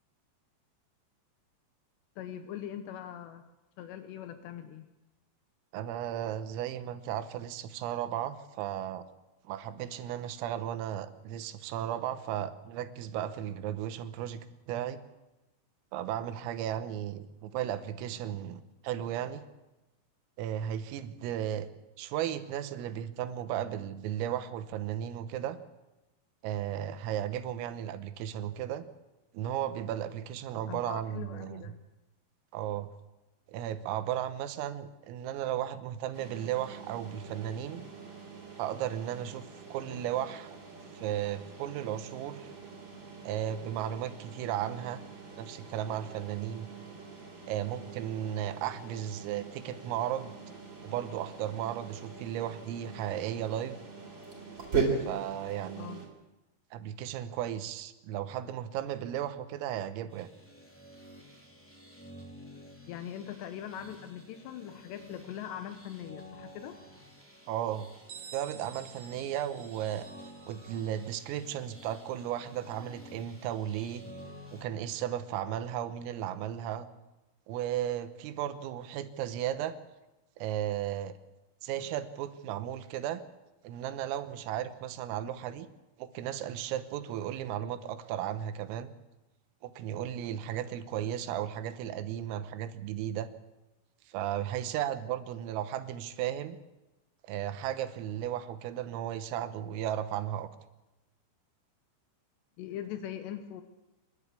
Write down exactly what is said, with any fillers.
طيب قول لي انت بقى، شغال ايه ولا بتعمل ايه؟ انا زي ما انت عارفه لسه في سنه رابعه، فما حبيتش ان انا اشتغل وانا لسه في سنه رابعه، فمركز بقى في الجرادويشن بروجكت بتاعي. فبعمل حاجه يعني موبايل ابلكيشن حلو يعني. آه، هيفيد آه، شويه ناس اللي بيهتموا بقى بال- باللوح والفنانين وكده. آه، هيعجبهم يعني الابلكيشن وكده. ان هو بيبقى الابلكيشن عباره الله، عن حلو قوي ده. اه هيبقى عباره عن مثلا ان انا لو واحد مهتم باللوح او بالفنانين، هقدر إن أنا أشوف كل اللوح في في كل العصور، آه، بمعلومات كتيرة عنها. نفس الكلام على الفنانين. آه، ممكن أحجز تيكت معرض، وبرضه أحضر معرض أشوف فيه اللوح دي حقيقية لايف. بال- فيعني اه، أبلكيشن كويس، لو حد مهتم باللوح وكده هيعجبه يعني. يعني انت تقريبا عامل ابلكيشن لحاجات اللي كلها اعمال فنيه، صح كده؟ اه، بيعرض أعمال فنية و والديسكريبشنز بتاعت كل واحدة اتعملت امتى وليه، وكان ايه السبب في عملها ومين اللي عملها. وفي برضو حتة زيادة، آه زي شات بوت معمول كده، ان انا لو مش عارف مثلا على اللوحة دي، ممكن اسأل الشات بوت ويقول لي معلومات اكتر عنها كمان. ممكن يقول لي الحاجات الكويسة او الحاجات القديمة، الحاجات الجديدة. فهيساعد برضو ان لو حد مش فاهم آه حاجة في اللوح وكده، ان هو يساعده ويعرف عنها اكتر. يدي زي انفو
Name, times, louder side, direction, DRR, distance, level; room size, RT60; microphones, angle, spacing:
voice 1, 2.2-3.4 3.8-4.9 30.7-31.8 39.9-40.0 55.7-56.0 62.9-66.8 102.6-103.6, left 10 dB, 80° left, 8 dB, 2.6 m, -41 dB
voice 2, 5.7-9.1 9.5-15.0 15.9-19.4 20.4-21.7 22.0-25.6 26.4-28.9 29.3-31.7 32.5-32.9 33.5-37.8 38.6-40.6 41.0-42.5 43.3-45.0 45.4-46.7 47.5-50.3 50.8-53.8 55.1-56.1 56.7-60.3 67.5-67.9 68.3-70.1 70.5-74.0 74.5-76.9 77.5-79.8 80.4-81.2 81.6-83.2 83.6-85.7 86.0-88.9 89.6-93.3 94.1-96.6 97.3-100.5, right 11 dB, 85° right, 11 dB, 3.7 m, -35 dB
sound 1, 36.1-56.1, right 5 dB, 25° right, 3.6 m, -41 dB
sound 2, 60.1-74.6, equal, 5° left, 0.9 m, -52 dB
Bell, 68.1-73.6, right 7 dB, 65° right, 1.4 m, -53 dB
28.0 x 11.5 x 8.4 m, 1.0 s
omnidirectional pair, 6.0 m